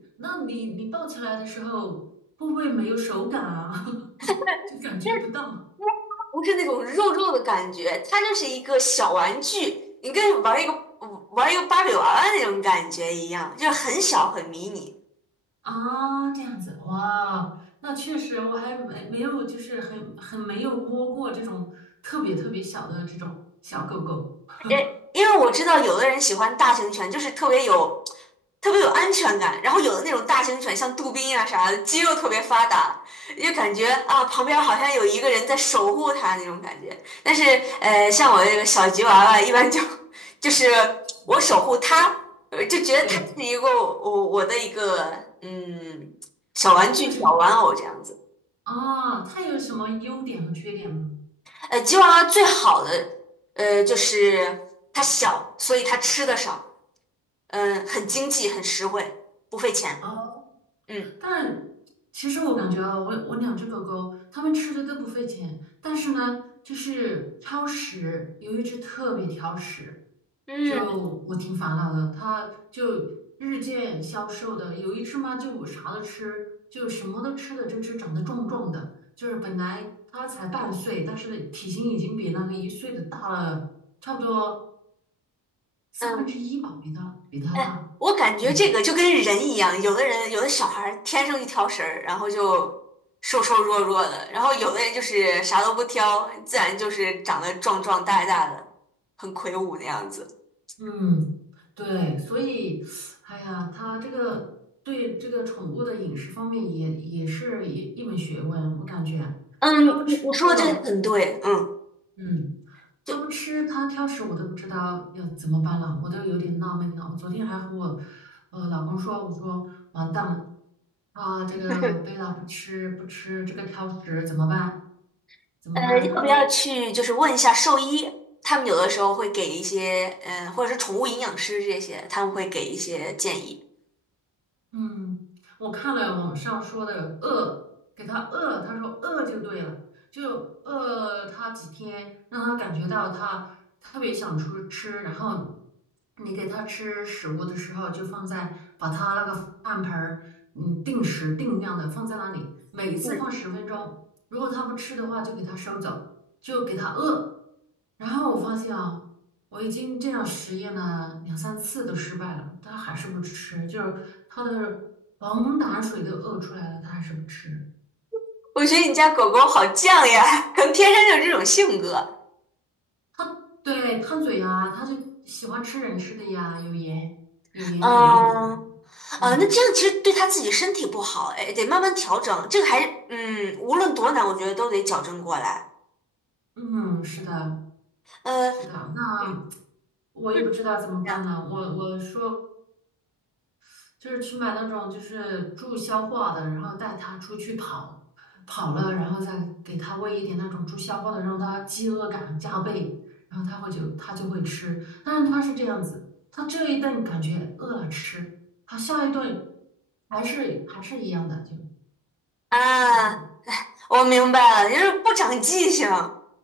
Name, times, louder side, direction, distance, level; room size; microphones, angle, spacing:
voice 1, 0.2-2.0 2.4-4.3 4.7-5.6 15.6-17.5 17.8-23.3 23.6-24.7 43.0-43.2 46.9-47.4 48.7-51.1 60.0-60.4 61.0-61.6 62.1-65.5 65.8-66.4 66.7-69.9 70.6-72.5 72.7-73.1 73.4-76.4 76.7-78.8 79.2-83.6 84.0-84.6 85.9-87.8 88.4-88.6 100.8-101.3 101.8-104.4 104.9-109.3 109.8-110.7 112.2-120.4 121.1-124.7 125.6-126.4 134.7-135.1 135.4-137.5 138.0-139.7 140.1-143.5 143.8-145.4 146.2-152.5 152.7-153.9 154.3-156.0 156.4-157.2 158.0-159.0 159.5-164.8 165.2-167.6 173.2-173.3 173.6-177.1 177.5-178.5 179.2-179.4 186.6-187.6 188.6-189.4 190.1-192.3 193.6-197.9 198.2-202.9 203.3-206.0 206.3-208.3 208.7-209.4 210.1-211.6 212.9-213.1, right 1 dB, 50° right, 3.6 m, -29 dB
voice 2, 4.2-4.6 5.0-5.2 5.8-5.9 6.3-9.8 10.0-14.9 24.7-24.9 25.1-27.9 28.6-41.0 41.3-42.2 42.5-46.1 46.5-48.0 51.5-53.1 53.6-54.6 54.9-56.6 57.5-59.1 59.5-60.0 60.9-61.1 70.5-70.9 86.0-86.2 87.5-87.7 88.0-92.7 93.2-98.6 99.2-100.3 109.6-111.7 113.1-113.2 121.7-122.0 125.7-128.1 128.4-133.6 153.0-153.2 168.1-168.2 168.6-172.1 177.6-178.6 179.0-185.6 188.2-188.6 191.1-191.2 212.5-213.2 213.5-213.6 213.9-216.1, equal, ahead, 0.9 m, -20 dB
6.9 x 5.0 x 5.7 m
cardioid pair, 120°, 44 cm